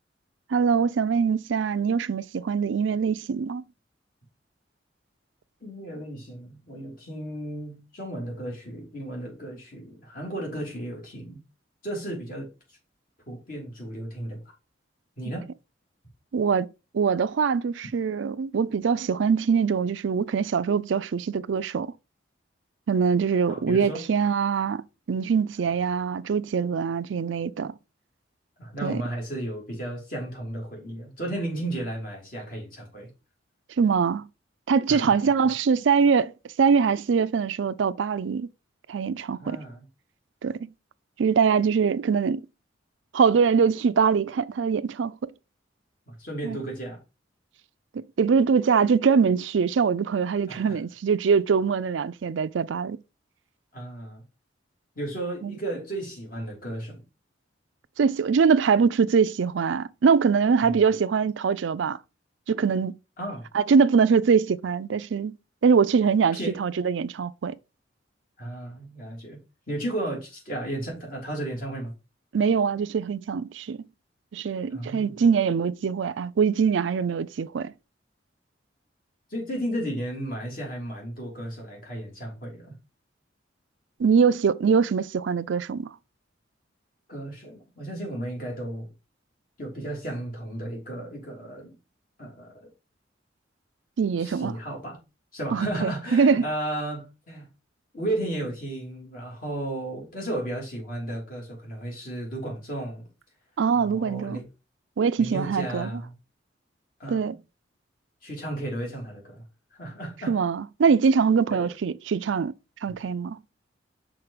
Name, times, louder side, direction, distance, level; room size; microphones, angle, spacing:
voice 1, 0.5-3.6 16.3-16.7 16.9-21.9 22.9-27.8 28.8-29.0 33.8-34.3 34.7-36.3 36.6-38.5 38.9-39.6 40.4-40.7 41.2-42.4 43.1-45.2 46.4-46.6 47.9-53.0 55.4-55.5 58.0-62.0 62.5-63.0 63.5-65.4 65.6-67.5 72.3-73.9 74.3-77.7 84.0-85.9 94.0-94.5 95.5-96.4 103.6-104.4 105.0-105.9 107.1-107.4 110.3-112.5 112.8-113.4, right 6 dB, 85° right, 0.4 m, -23 dB
voice 2, 5.6-11.4 11.8-12.5 13.3-14.4 15.2-15.5 23.5-24.0 28.6-33.1 34.9-35.3 39.4-39.9 46.1-47.0 50.5-50.7 53.7-54.2 54.9-57.0 60.6-60.8 63.2-63.5 66.3-66.6 68.4-69.4 69.7-71.9 74.7-75.2 79.3-82.7 87.1-88.9 89.6-91.7 92.2-92.7 94.2-95.0 95.3-97.5 97.9-103.1 103.7-104.5 105.2-106.1 107.0-107.4 108.2-109.4 109.7-110.4 111.5-111.7, right 1 dB, 50° left, 3.3 m, -34 dB
5.9 x 4.3 x 4.9 m
head